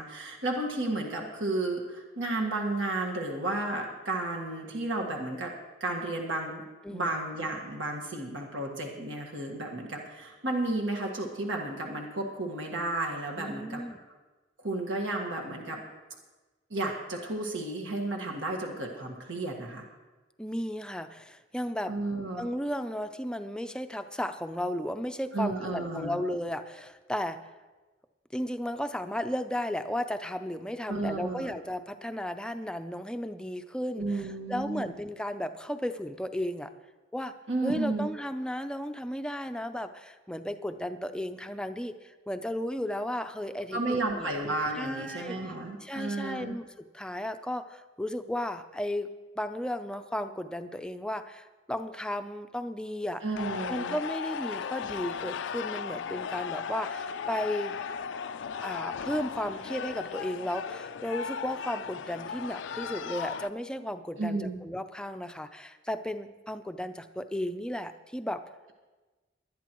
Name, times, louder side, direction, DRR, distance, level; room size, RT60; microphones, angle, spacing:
voice 1, 0.0-5.5 5.8-6.6 6.9-13.8 14.6-15.8 16.7-19.8 21.9-22.5 25.3-26.2 30.9-31.5 34.0-34.9 37.5-38.1 43.7-46.6 53.2-53.9 64.2-64.6, right 2 dB, 80° right, 1 dB, 1.6 m, -32 dB
voice 2, 13.4-14.0 20.4-21.9 22.4-27.4 28.3-36.7 37.1-37.3 37.6-44.3 44.7-45.4 45.8-49.1 49.4-53.2 53.7-57.8 58.6-68.4, equal, 5° left, 8 dB, 0.5 m, -34 dB
sound 1, 53.4-63.5, left 7 dB, 70° left, 0.4 m, -36 dB
20.0 x 11.5 x 3.0 m, 1.2 s
head